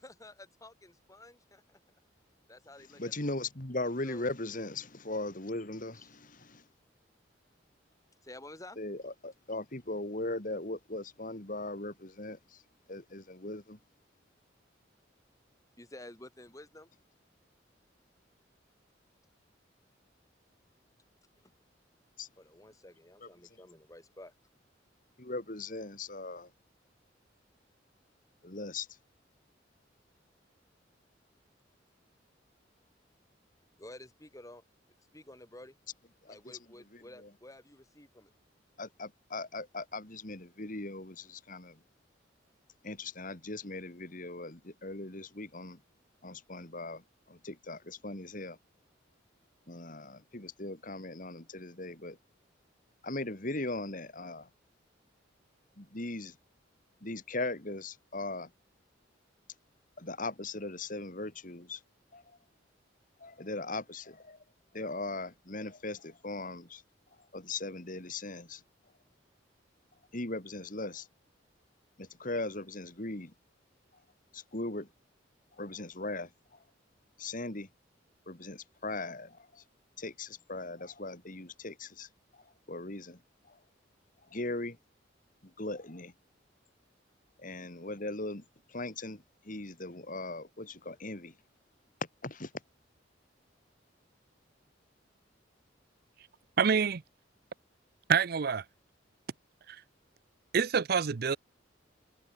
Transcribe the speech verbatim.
A talking sponge? That's how they look. But you know what SpongeBob really represents as far as the wisdom, though? Say that one more time? Are, are people aware that what, what SpongeBob represents is, is in wisdom? You said it's within wisdom? Hold on one second. I'm trying to make sure I'm in the right spot. He represents uh, lust. Go ahead and speak on it. Speak on it, Brody. Like, what, what, what, have, what have you received from it? I, I, I, I, I've just made a video, which is kind of interesting. I just made a video earlier this week on, on SpongeBob on TikTok. It's funny as hell. Uh, people still commenting on them to this day, but I made a video on that. Uh, these these characters are the opposite of the seven virtues. They're the opposite. They are manifested forms of the seven deadly sins. He represents lust. Mister Krabs represents greed. Squidward represents wrath. Sandy represents pride. Texas pride. That's why they use Texas for a reason. Gary, gluttony. And what that little Plankton, he's the, uh, what you call, envy. I mean, I ain't gonna lie. It's a possibility.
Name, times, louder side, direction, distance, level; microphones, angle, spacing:
voice 1, 0.0-1.8 2.5-3.1 4.0-4.2 6.0-6.1 8.2-8.8 15.8-16.9 22.4-24.3 33.8-34.6 35.1-35.7 36.3-38.3, left 1 dB, 20° left, 2.8 m, -51 dB
voice 2, 2.8-6.6 8.8-12.6 12.9-13.8 22.2-22.3 23.2-23.6 25.2-26.5 28.4-28.9 36.2-37.3 38.8-41.8 42.8-45.8 46.2-48.6 49.7-52.2 53.0-54.5 55.8-56.4 57.0-58.5 60.0-61.8 62.1-62.4 63.2-64.4 64.7-66.8 67.3-68.6 70.1-71.1 72.0-73.3 74.3-74.9 75.6-76.6 77.2-77.7 78.3-79.6 80.0-83.6 84.3-84.8 85.4-86.1 87.4-91.3 92.2-92.5, left 2 dB, 45° left, 2.9 m, -39 dB
voice 3, 96.6-97.0 98.1-98.6 99.7-99.8 100.5-101.4, right 6 dB, 55° right, 0.5 m, -27 dB
head